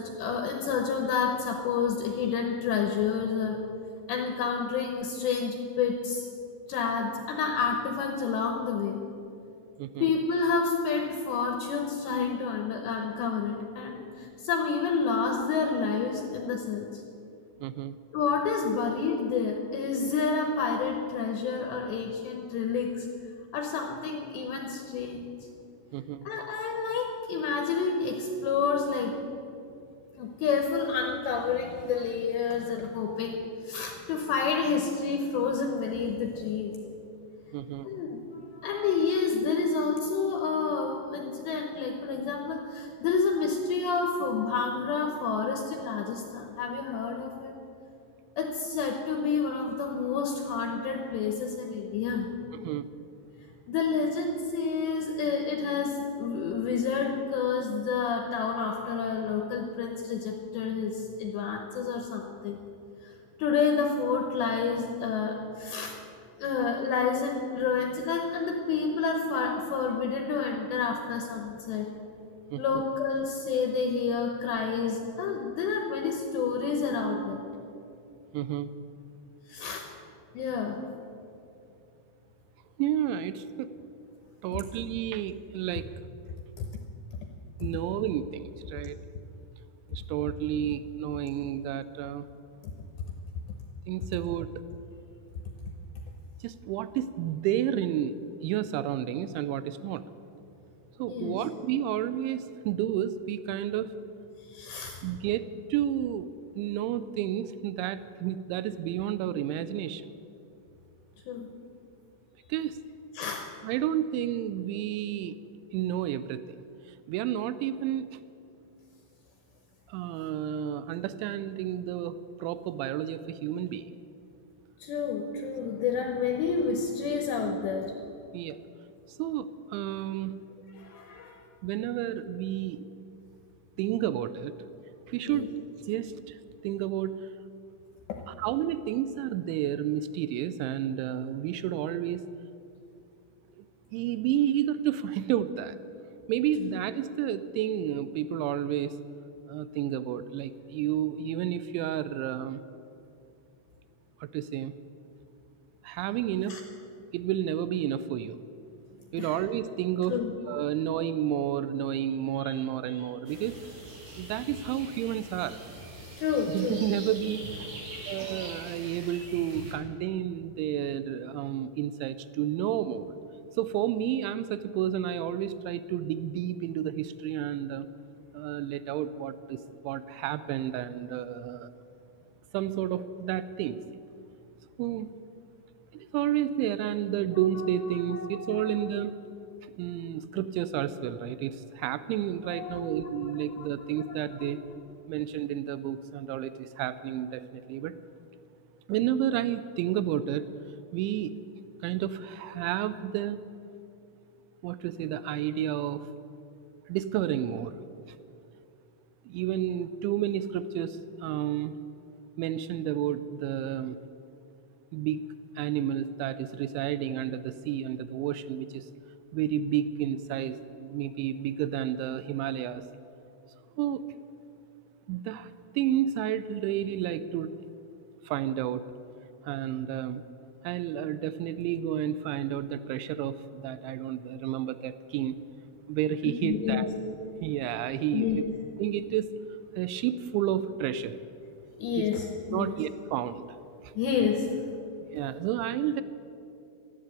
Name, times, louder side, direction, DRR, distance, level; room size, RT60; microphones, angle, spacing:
voice 1, 0.0-3.6 4.1-6.3 6.7-9.0 10.0-17.0 18.1-23.1 23.5-25.3 26.3-29.2 30.2-36.7 37.8-38.2 38.5-47.6 48.4-52.3 53.7-62.6 63.0-63.1 63.4-66.0 66.4-71.9 72.6-77.4 79.5-79.9 80.3-80.8 84.5-84.6 86.6-86.7 87.1-87.3 101.1-101.3 104.5-105.0 111.3-111.5 113.2-113.4 124.8-128.0 130.7-131.4 135.3-135.5 138.1-138.2 146.6-146.7 156.5-156.6 159.2-159.4 160.1-160.3 162.4-162.5 162.9-163.1 164.2-164.3 166.2-166.8 187.6-187.7 188.0-188.8 192.5-193.0 193.6-193.7 194.1-194.5 236.4-236.9 238.1-238.4 241.8-242.7 244.0-244.5, left 5 dB, 75° left, 3 dB, 2.7 m, -29 dB
voice 2, 9.8-10.1 17.6-18.0 25.9-26.3 37.5-37.9 52.6-52.9 72.5-72.8 78.3-78.7 82.8-83.7 84.4-85.9 87.6-89.0 89.9-92.3 93.9-94.5 96.4-98.2 98.4-100.1 101.0-103.9 105.0-106.3 106.6-110.0 112.5-112.8 113.6-115.4 115.7-116.4 117.1-118.2 119.9-123.9 125.7-125.8 128.3-128.6 129.2-130.5 131.6-132.9 133.8-134.5 135.1-135.5 135.9-136.4 136.6-137.3 138.3-142.2 143.6-143.7 143.9-145.8 146.3-149.0 149.5-152.6 154.2-154.7 155.8-156.6 157.1-158.4 159.1-163.6 164.2-165.6 166.5-167.6 168.1-173.1 173.6-177.9 178.3-181.7 182.5-183.8 184.8-185.1 185.9-189.2 189.8-194.6 195.1-197.9 198.9-200.5 200.9-201.5 201.8-203.4 204.6-206.1 206.9-207.8 209.3-211.7 212.4-214.0 214.9-215.3 215.6-218.9 219.3-222.8 223.8-224.0 225.1-227.5 228.3-228.8 229.4-230.2 230.6-235.4 235.9-236.9 237.4-238.3 238.8-239.3 239.8-241.2 242.0-242.1 242.5-243.4 245.1-246.0, right 11 dB, 85° right, 14 dB, 2.7 m, -31 dB
sound 1, 163.3-169.7, right 1 dB, 55° right, 4.6 m, -43 dB
13.5 x 12.0 x 8.2 m, 2.7 s
omnidirectional pair, 5.9 m